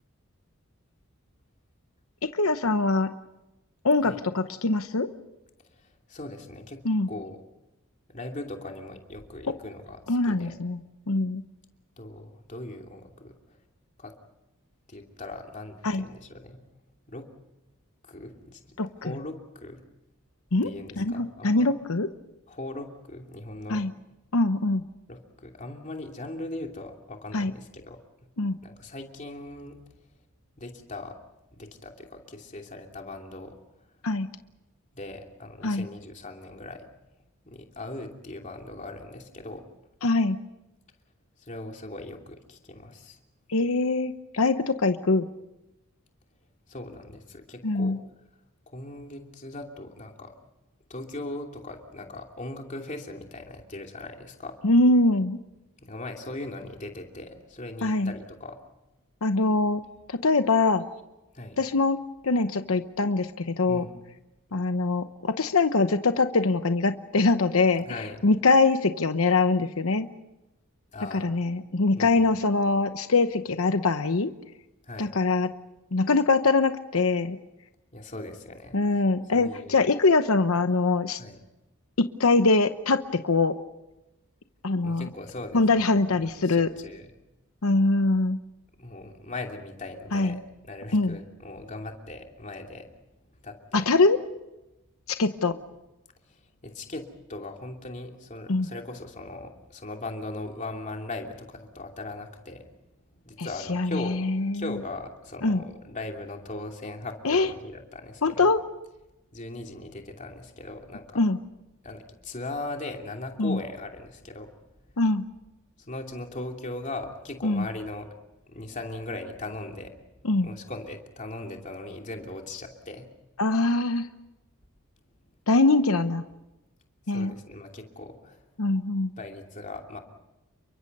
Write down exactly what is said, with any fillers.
いくやさんは音はい。楽とか聞きます？そうですね。結うん。構、ライブとかにもよく行くのが好そうなきで、んですね。うん。どう、どういう音楽かって言ったら、なんて言はい。うんでしょうね。ロックロック。フォーロックってん言うんですか？何ロあんま、何ロック？フォーロック日本のはい。うんうん。ロック、あんまりジャンルで言うとわかんないんはい。ですけど、うん。なんか最近できた、できたというか結成されたバンドはい。で、あのはい。にせんにじゅうさんねんぐらいに「アウーっていうバンドがあるんですけど、はい。それをすごいよく聞きます。えー、ライブとか行く？そうなんです。結構うん。今月だとなんか東京とかなんか音楽フェスみたいなやってるじゃないですか。うん。なんか前そういうのに出てて、それに行っはい。たりとか。あの、例えば、はい。私も去年ちょっと行ったんですけれど、うん。あの、私なんかはずっと立ってるのが苦手なので、はい。にかい席を狙うんですよね。だからああ。ね、2うん。階のその指定席がある場合、はい。だから、なかなか当たらなくて、いや、そうですよね。うん。え、そういう。じゃあ、郁弥さんは、あの、しはい。いっかいで立ってこう、あもう結の、構そうですね。飛んだり跳ねたりすしょっちゅる？うん。うもう前で見たいのはい。で、なるべくうん。もう頑張って前で立って。当たる？チケット。チケットが本当にそのうん。それこそそのそのバンドのワンマンライブとかだと当たらなくて、実はあのですよ今日今日ね。がそのうん。ライブの当選発え、表の日だったんですけど、本当？じゅうにじに出てたんですけど、なんかうん。なんだっけ、ツアーでなな公うん。演あるんですけど、うん。そのうちの東京が結構うん。周りのにさんにんぐらいに頼んで、うん。申し込んで頼んでたのに全部落ちちゃって。ああ、大人気なんだ。ね。そうですね、まあ結構うんうん。倍率が、まあ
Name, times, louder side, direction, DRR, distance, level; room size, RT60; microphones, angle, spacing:
voice 1, 2.3-3.1 3.8-5.1 6.8-7.1 9.5-9.6 10.1-10.8 11.1-11.4 15.8-16.0 18.8-19.2 20.5-20.7 21.0-22.1 23.7-23.9 24.3-24.8 27.3-27.5 28.4-28.5 34.0-34.3 35.6-35.8 40.0-40.4 43.5-45.3 47.6-48.0 54.6-55.4 57.8-58.1 59.2-59.8 60.1-60.8 61.6-62.0 62.2-63.9 64.5-67.9 68.2-70.1 71.1-74.3 75.0-75.5 75.9-77.4 78.7-81.2 82.0-83.5 84.6-85.1 85.5-86.7 87.6-88.4 90.1-90.4 90.9-91.2 93.7-94.2 95.1-95.5 98.5-98.7 103.4-104.7 105.4-105.6 107.2-107.5 108.2-108.6 111.2-111.4 113.4-113.6 115.0-115.2 117.4-117.7 120.2-120.5 123.4-124.1 125.5-126.2 127.1-127.3 128.6-129.1, left 3 dB, 70° left, 9 dB, 0.9 m, -23 dB
voice 2, 5.8-6.8 7.1-7.4 8.1-10.5 12.0-13.6 14.0-14.1 14.9-16.6 17.1-17.3 18.0-19.8 20.6-21.7 22.5-23.8 25.1-28.0 28.6-29.8 30.6-31.2 31.5-33.6 34.9-36.9 37.4-39.6 41.4-43.2 46.7-48.0 48.7-50.3 50.9-54.5 55.8-58.6 61.3-61.6 63.7-64.0 67.9-68.2 70.9-71.3 71.9-72.3 74.8-75.1 77.9-78.8 79.3-79.8 81.2-81.4 84.8-87.1 88.8-92.9 93.3-93.9 95.5-95.6 96.6-102.7 103.2-104.2 104.5-108.5 109.3-111.2 111.8-114.5 115.8-118.1 118.5-119.9 120.4-123.1 127.1-128.4 129.2-130.0, left 2 dB, 35° left, 2 dB, 2.8 m, -39 dB
29.0 x 23.5 x 5.5 m, 0.97 s
head